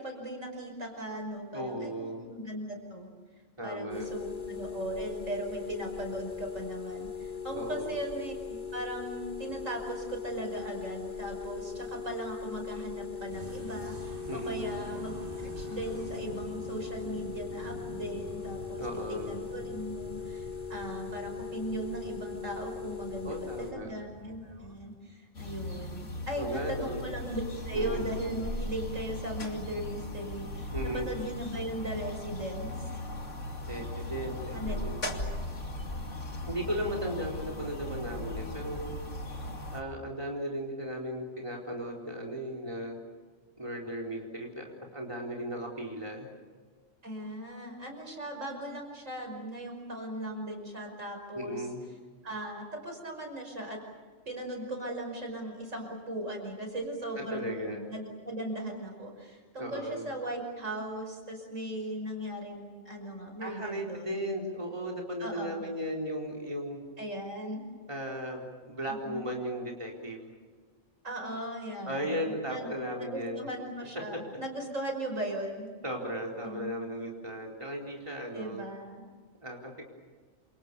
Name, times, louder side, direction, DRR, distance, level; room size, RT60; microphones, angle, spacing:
voice 1, 0.0-3.1 3.6-32.9 34.5-34.8 35.1-35.2 47.0-51.7 52.2-53.8 54.3-64.2 65.2-65.6 67.0-67.7 68.9-69.2 71.0-72.7 73.0-75.7 76.4-76.7 78.3-79.0, right 1 dB, 75° right, 3 dB, 5.9 m, -38 dB
voice 2, 1.5-2.3 3.6-4.1 7.5-8.0 14.3-14.8 18.8-19.4 23.2-23.9 26.4-27.1 27.7-28.1 30.7-31.1 33.7-35.0 36.5-39.0 39.7-43.0 43.6-46.3 51.3-51.8 57.3-57.9 59.6-60.1 63.4-66.8 67.9-70.3 71.8-73.4 75.8-78.6 79.4-79.9, equal, 25° right, -1 dB, 4.4 m, -36 dB
sound 1, 3.9-23.7, left 6 dB, 50° left, 3.2 m, -40 dB
sound 2, 13.3-25.0, right 2 dB, 45° right, 2.6 m, -47 dB
sound 3, 25.3-39.8, left 1 dB, 70° left, 3.0 m, -38 dB
28.5 x 28.0 x 7.0 m, 1.5 s
omnidirectional pair, 1.3 m